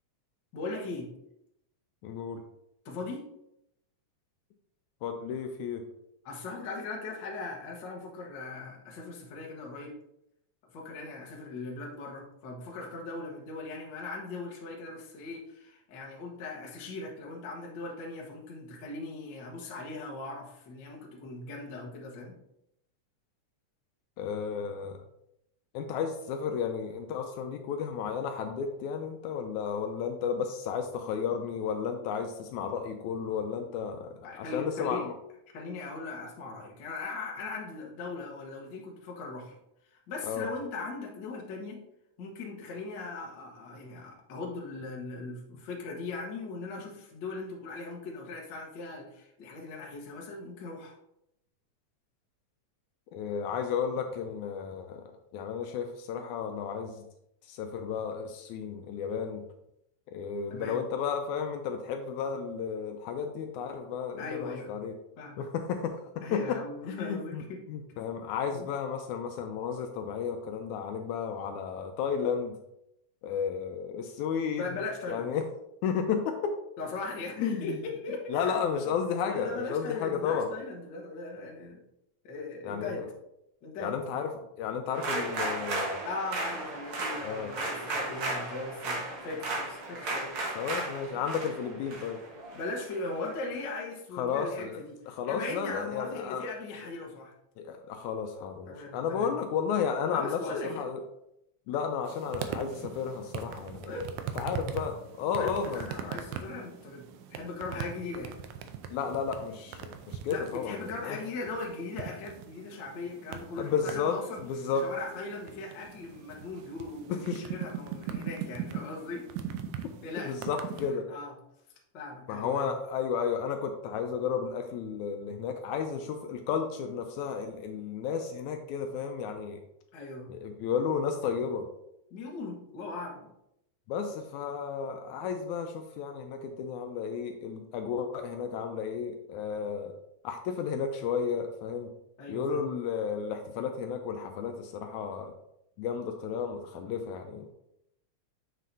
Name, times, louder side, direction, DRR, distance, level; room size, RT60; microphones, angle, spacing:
voice 1, 0.5-1.1 2.8-3.2 6.2-10.0 10.7-22.3 34.2-35.1 35.5-39.6 39.9-41.8 42.2-50.9 60.5-60.8 64.2-64.7 65.2-65.5 66.2-67.6 68.5-68.7 74.5-75.4 76.8-78.9 79.2-81.8 82.2-83.1 83.6-83.9 86.0-90.3 92.5-97.3 98.7-99.3 100.0-100.8 103.8-104.1 105.4-108.4 110.3-114.4 114.8-119.3 120.0-120.3 121.1-121.3 121.9-122.7 129.9-130.3 132.1-133.3 142.2-142.6, left 3 dB, 55° left, 0 dB, 1.3 m, -39 dB
voice 2, 2.0-2.4 5.0-5.8 24.2-25.0 25.7-35.1 40.2-40.5 53.1-57.1 57.4-59.5 60.1-65.0 65.4-66.6 66.9-72.6 73.2-74.6 75.1-75.4 75.8-76.6 77.4-77.8 78.3-80.5 82.6-83.1 83.8-84.3 84.6-86.0 87.2-87.5 90.6-92.2 94.2-94.8 95.1-96.5 97.6-101.0 101.7-104.0 104.4-106.2 108.9-111.2 113.6-114.9 117.1-117.4 120.3-121.1 122.3-129.6 130.3-131.7 133.9-139.9 140.2-141.9 142.3-145.3 145.8-147.5, left 6 dB, 80° left, 5 dB, 1.9 m, -33 dB
sound 1, 84.9-93.3, right 2 dB, 50° right, 1.9 m, -35 dB
sound 2, 102.1-120.9, right 8 dB, 80° right, 2.0 m, -41 dB
7.3 x 6.2 x 2.7 m, 0.80 s
omnidirectional pair, 3.6 m